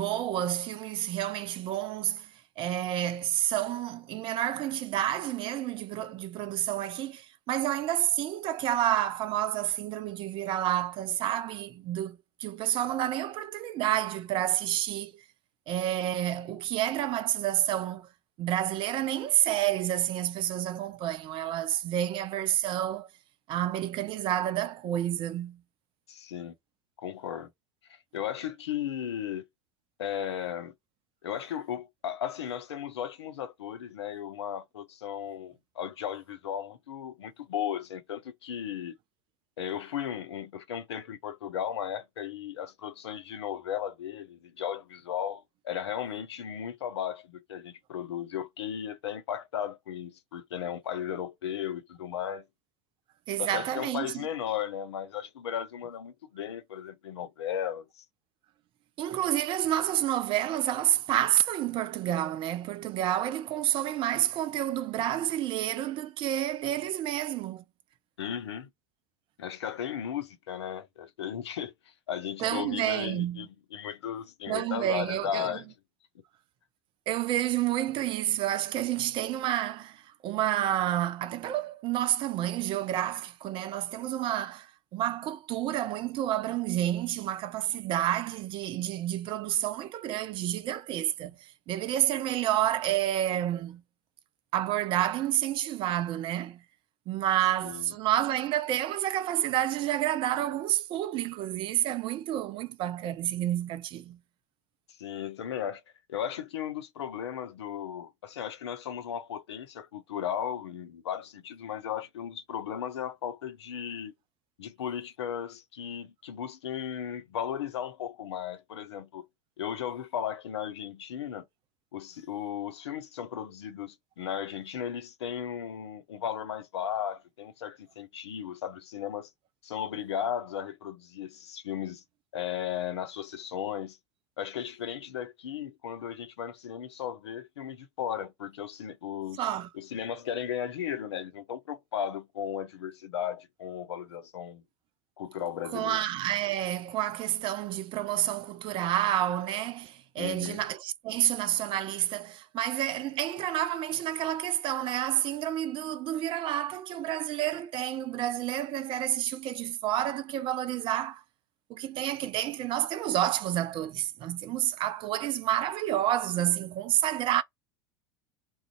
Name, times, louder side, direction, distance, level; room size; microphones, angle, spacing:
voice 1, 0.0-15.2 15.7-18.1 18.4-23.1 23.5-25.6 53.3-54.2 59.0-67.6 72.4-73.5 74.5-75.5 77.1-93.8 94.5-96.6 97.1-104.2 139.4-139.7 145.7-161.2 161.7-167.4, right 12 dB, 35° right, 0.4 m, -29 dB
voice 2, 26.1-26.5 27.0-27.5 27.9-29.4 30.0-30.7 31.2-38.9 39.6-52.4 53.4-58.0 68.2-68.7 69.4-71.7 72.1-75.6 97.6-97.9 105.0-105.8 106.1-114.1 114.6-119.2 119.6-121.4 121.9-129.3 129.6-132.0 132.3-134.0 134.4-139.5 139.7-144.6 145.2-146.0 150.2-150.6, left 9 dB, 70° left, 0.6 m, -35 dB
2.5 x 2.1 x 2.4 m
figure-of-eight pair, 80°, 15 cm